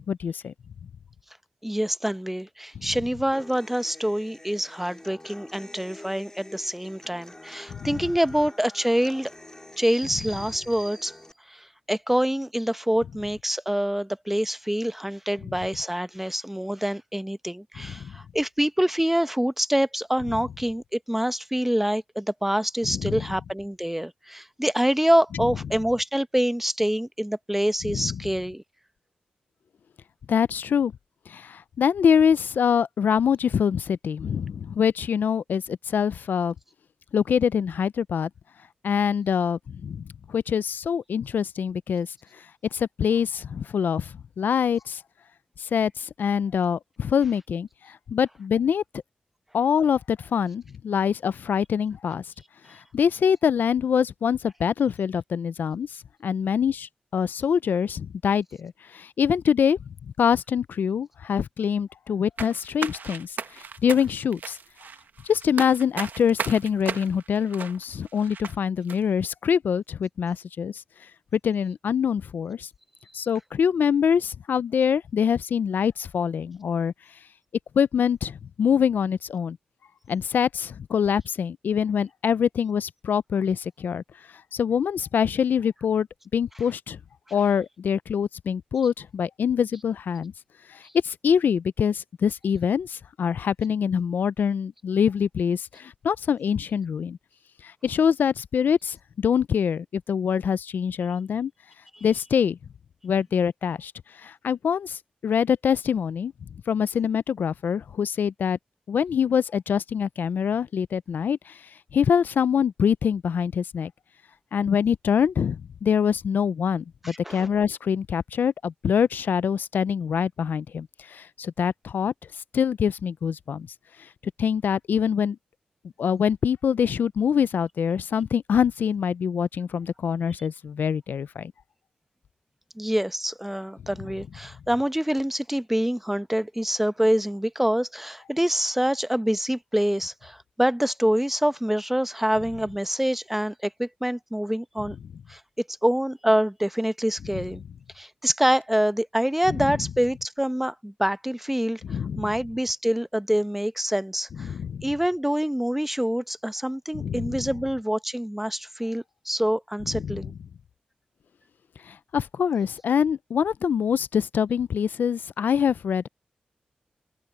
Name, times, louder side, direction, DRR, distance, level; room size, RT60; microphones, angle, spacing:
voice 1, 0.1-0.5 7.7-7.9 18.0-18.1 22.9-23.2 27.9-28.2 30.3-30.9 31.3-36.5 37.1-38.3 38.8-42.1 42.7-45.0 45.6-48.8 49.5-52.2 52.7-59.8 60.2-64.6 65.2-70.8 71.3-72.7 73.1-76.9 77.7-79.6 80.1-84.0 84.5-86.1 86.3-87.0 87.3-90.3 90.7-97.2 97.6-101.5 102.0-102.6 103.0-106.3 106.7-108.6 108.9-111.6 111.9-113.9 114.5-122.1 122.5-123.7 124.4-125.4 126.0-131.5 149.5-149.6 151.8-152.2 154.4-154.8 156.9-157.5 159.9-160.3 161.9-166.1, left 7 dB, 80° left, 0.4 m, -25 dB
voice 2, 1.6-9.3 9.8-11.1 11.5-28.6 101.9-102.0 117.0-117.5 132.8-145.0 145.3-145.4 145.8-147.6 148.0-154.5 154.8-160.3, equal, 5° right, 0.9 m, -26 dB
Human voice / Acoustic guitar, 3.3-11.3, left 1 dB, 20° left, 4.1 m, -47 dB
sound 1, 62.4-68.5 68.9-69.0, right 6 dB, 75° right, 0.9 m, -35 dB
open air
cardioid pair, 45°, 3 cm